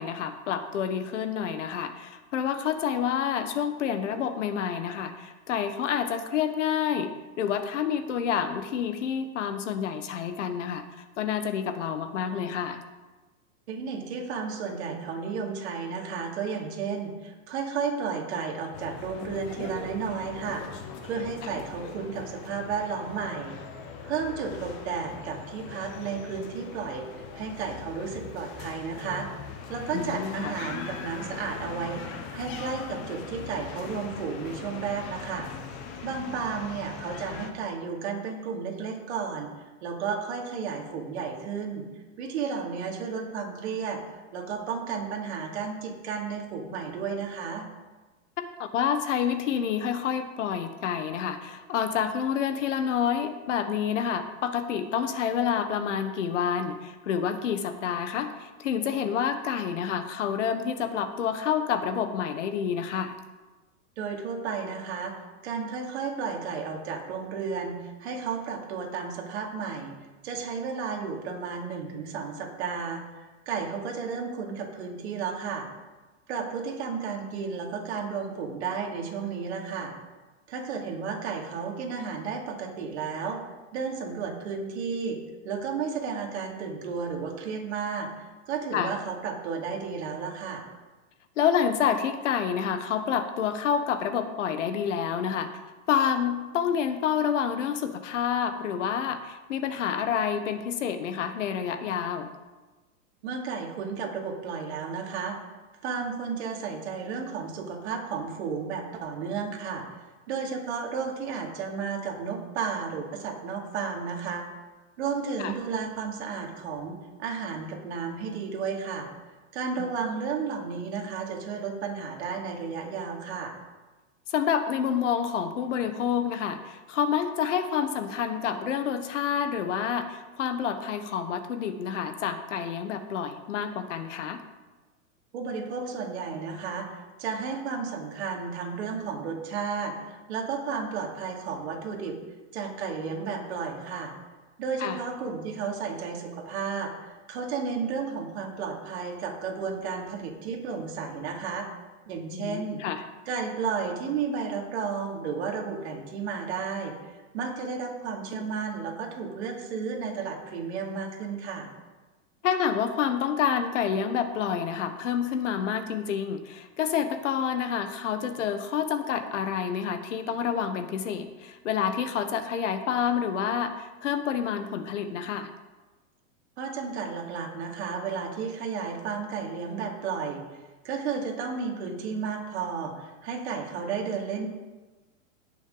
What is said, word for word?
นะคะปรับตัวดีขึ้นหน่อยนะคะเพราะว่าเข้าใจว่าช่วงเปลี่ยนระบบใหม่ๆนะคะไก่เขาอาจจะเครียดง่ายหรือว่าถ้ามีตัวอย่างวิธีที่ฟาร์มส่วนใหญ่ใช้กันนะคะก็น่าจะดีกับเรามากๆเลยค่ะเทคนิคที่ฟาร์มส่วนใหญ่เขานิยมใช้นะคะก็อย่างเช่นค่อยๆปล่อยไก่ออกจากโรงเรือนทีละน้อยๆค่ะเพื่อให้ไก่เขาคุ้นกับสภาพแวดล้อมใหม่เพิ่มจุดหลบแดดกับที่พักในพื้นที่ปล่อยให้ไก่เขารู้สึกปลอดภัยนะคะแล้วก็จัดอาหารกับน้ำสะอาดเอาไว้ให้ใกล้กับจุดที่ไก่เขารวมฝูงในช่วงแรกนะคะบางฟาร์มเนี่ยเขาจะให้ไก่อยู่กันเป็นกลุ่มเล็กๆก่อนแล้วก็ค่อยขยายฝูงใหญ่ขึ้นวิธีเหล่านี้ช่วยลดความเครียดแล้วก็ป้องกันปัญหาการจิกกันในฝูงใหม่ด้วยนะคะ บอกว่าใช้วิธีนี้ค่อยๆปล่อยไก่นะคะออกจากโรงเรือนทีละน้อยแบบนี้นะคะปกติต้องใช้เวลาประมาณกี่วันหรือว่ากี่สัปดาห์คะถึงจะเห็นว่าไก่นะคะเขาเริ่มที่จะปรับตัวเข้ากับระบบใหม่ได้ดีนะคะโดยทั่วไปนะคะการค่อยๆปล่อยไก่ออกจากโรงเรือนให้เขาปรับตัวตามสภาพใหม่จะใช้เวลาอยู่ประมาณหนึ่งถึงสองสสัปดาห์ไก่เขาก็จะเริ่มคุ้นกับพื้นที่แล้วค่ะปรับพฤติกรรมการกินแล้วก็การรวมฝูงได้ในช่วงนี้ละค่ะถ้าเกิดเห็นว่าไก่เขากินอาหารได้ปกติแล้วเดินสำรวจพื้นที่แล้วก็ไม่แสดงอาการตื่นกลัวหรือว่าเครียดมากก็ถือว่าค่ะเขาปรับตัวได้ดีแล้วละค่ะ แล้วหลังจากที่ไก่นะคะเขาปรับตัวเข้ากับระบบปล่อยได้ดีแล้วนะคะฟาร์มต้องเน้นเฝ้าระวังเรื่องสุขภาพหรือว่ามีปัญหาอะไรเป็นพิเศษไหมคะในระยะยาวเมื่อไก่คุ้นกับระบบปล่อยแล้วนะคะฟาร์มควรจะใส่ใจเรื่องของสุขภาพของฝูงแบบต่อเนื่องค่ะโดยเฉพาะโรคที่อาจจะมากับนกป่าหรือสัตว์นอกฟาร์มนะคะรวมถึงดูค่ะแลความสะอาดของอาหารกับน้ำให้ดีด้วยค่ะการระวังเรื่องเหล่านี้นะคะจะช่วยลดปัญหาได้ในระยะยาวค่ะ สำหรับในมุมมองของผู้บริโภคนะคะเขามักจะให้ความสำคัญกับเรื่องรสชาติหรือว่าความปลอดภัยของวัตถุดิบนะคะจากไก่เลี้ยงแบบปล่อยมากกว่ากันคะผู้บริโภคส่วนใหญ่นะคะจะให้ความสำคัญทั้งเรื่องของรสชาติแล้วก็ความปลอดภัยของวัตถุดิบจากไก่เลี้ยงแบบปล่อยค่ะโดยเฉพาะค่ะกลุ่มที่เขาใส่ใจสุขภาพเขาจะเน้นเรื่องของความปลอดภัยกับกระบวนการผลิตที่โปร่งใสนะคะอย่างอืเช่นมค่ะ ไก่ปล่อยที่มีใบรับรองหรือว่าระบุแหล่งที่มาได้มักจะได้รับความเชื่อมั่นแล้วก็ถูกเลือกซื้อในตลาดพรีเมียมมากขึ้นค่ะ ถ้าหากว่าความต้องการไก่เลี้ยงแบบปล่อยนะคะเพิ่มขึ้นมามากจริงๆเกษตรกรนะคะเขาจะเจอข้อจำกัดอะไรไหมคะที่ต้องระวังเป็นพิเศษเวลาที่เขาจะขยายฟาร์มหรือว่าเพิ่มปริมาณผลผลิตนะคะข้อจำกัดหลักๆนะคะเวลาที่ขยายฟาร์มไก่เลี้ยงแบบปล่อยก็คือจะต้องมีพื้นที่มากพอให้ไก่เขาได้เดินเล่น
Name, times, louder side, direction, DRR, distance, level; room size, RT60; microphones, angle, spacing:
voice 1, 0.0-12.8 29.9-30.5 48.4-63.1 88.7-88.9 91.4-95.5 95.9-102.3 115.4-115.5 119.8-119.9 124.3-134.4 144.8-145.0 152.3-153.0 162.4-175.5, left 8 dB, 70° left, 9 dB, 1.2 m, -28 dB
voice 2, 13.7-20.6 21.0-23.6 24.0-29.3 29.7-32.0 32.3-35.5 36.0-41.9 42.2-44.0 44.3-47.7 64.0-65.1 65.4-69.9 70.2-75.7 76.3-79.9 80.5-83.4 83.7-85.2 85.4-88.1 88.5-90.6 103.2-105.4 105.8-109.8 110.3-114.4 115.0-119.1 119.5-123.6 135.3-142.2 142.5-144.1 144.6-151.7 152.1-152.8 153.3-156.9 157.3-161.7 176.6-180.4 180.8-184.5, right 5 dB, 55° right, 1 dB, 2.4 m, -33 dB
sound 1, 18.7-37.5, left 6 dB, 20° left, 0.5 m, -40 dB
17.5 x 6.3 x 3.9 m, 1.2 s
supercardioid pair, 170°, 39 cm